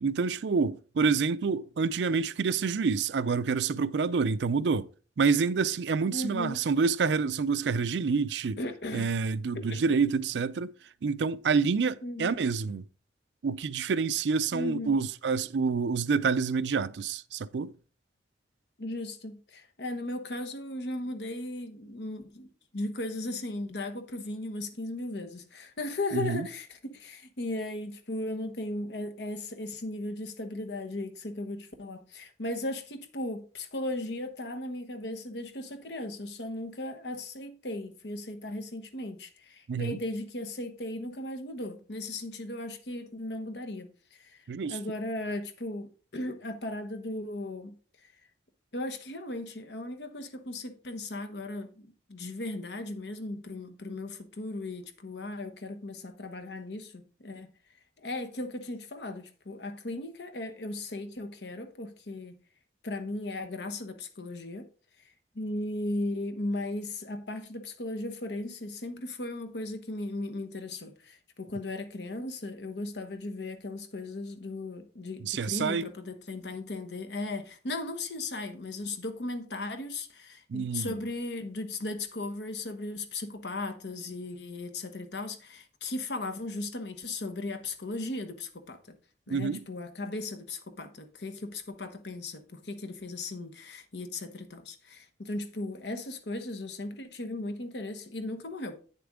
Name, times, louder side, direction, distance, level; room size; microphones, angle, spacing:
voice 1, 0.0-4.9 5.2-8.6 8.9-10.7 11.0-12.8 13.4-17.7 26.1-26.5 39.7-40.0 44.5-44.8 75.2-75.8 80.5-81.0 89.3-89.6, right 5 dB, 85° right, 0.4 m, -27 dB
voice 2, 6.1-6.6 8.6-9.2 9.5-9.8 12.0-12.3 14.5-15.0 18.8-47.7 48.0-48.1 48.7-57.5 58.0-62.3 62.8-64.7 65.3-89.0 89.3-98.8, left 2 dB, 75° left, 1.1 m, -37 dB
8.7 x 6.7 x 3.6 m
head